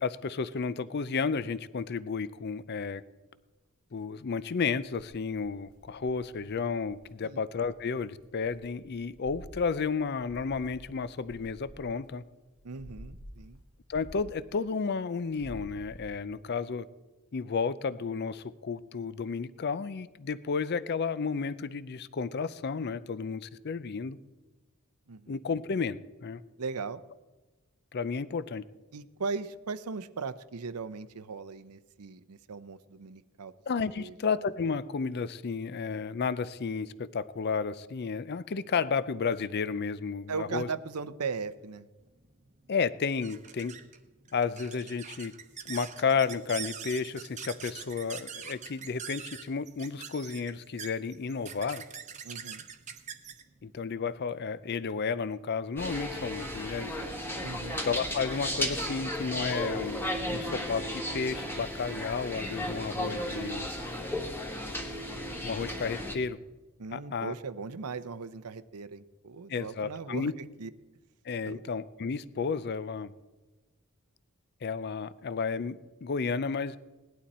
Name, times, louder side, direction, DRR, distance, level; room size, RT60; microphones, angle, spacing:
voice 1, 0.0-3.0 3.9-12.2 13.9-16.9 17.3-24.2 25.3-26.4 27.9-28.6 33.7-40.7 42.7-43.7 44.3-45.3 45.7-51.8 53.6-57.0 57.8-60.0 60.3-63.7 65.4-66.4 66.9-67.3 69.5-70.3 71.2-73.1 74.6-76.8, left 5 dB, 50° left, 16 dB, 0.5 m, -32 dB
sound 1, 4.8-7.1 7.5-12.2 12.6-14.8 15.2-16.2, equal, 70° left, 1.5 m, -50 dB
voice 2, 12.6-13.6 25.1-25.4 26.6-27.0 28.9-33.5 34.0-34.1 40.3-41.9 52.2-52.7 57.4-57.8 66.8-70.7 71.4-71.6, right 4 dB, 90° right, 14 dB, 0.7 m, -38 dB
sound 2, 42.1-55.0, right 7 dB, 35° right, 0.9 m, -44 dB
sound 3, 55.8-66.1, equal, 10° left, 1.4 m, -34 dB
18.5 x 11.5 x 4.3 m, 1.2 s
head